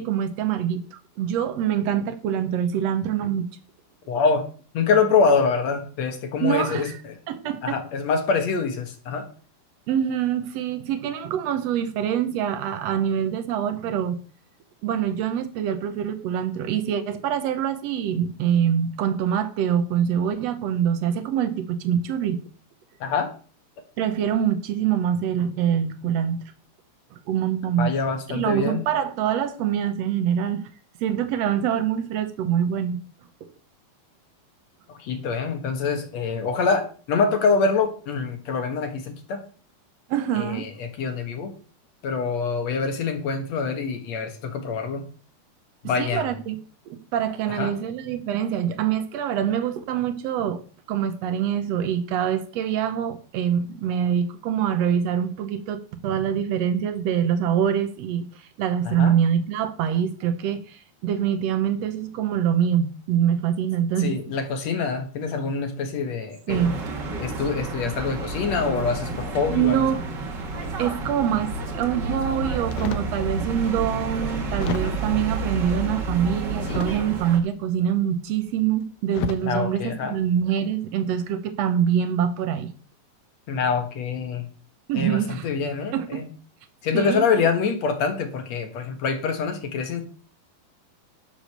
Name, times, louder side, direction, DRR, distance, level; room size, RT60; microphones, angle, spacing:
voice 1, 0.0-3.5 6.4-7.0 7.3-7.8 9.9-14.2 14.8-22.4 24.0-26.4 27.3-27.9 28.3-30.7 31.0-33.0 40.1-40.7 45.8-46.6 46.9-50.6 50.9-64.2 66.5-66.7 69.5-70.0 70.8-82.7 84.9-85.5 85.9-86.2 86.9-87.5, right 9 dB, 80° right, 10 dB, 1.4 m, -25 dB
voice 2, 4.1-4.5 4.7-7.2 7.6-9.3 23.0-23.3 27.8-28.8 34.9-39.4 40.3-41.5 42.0-45.0 45.8-46.3 47.5-47.7 58.8-59.2 64.0-66.7 67.2-69.9 79.4-80.2 83.5-84.5 85.0-86.3 86.8-90.0, left 5 dB, 55° left, 6 dB, 2.1 m, -25 dB
sound 1, 66.5-77.4, right 3 dB, 45° right, 1.5 m, -30 dB
sound 2, 72.7-73.2 73.9-74.0 74.6-75.2 76.6-77.3 78.5-78.6 79.1-79.5 80.2-80.5, left 9 dB, 80° left, 1.9 m, -32 dB
11.5 x 5.1 x 6.6 m, 0.40 s
omnidirectional pair, 4.3 m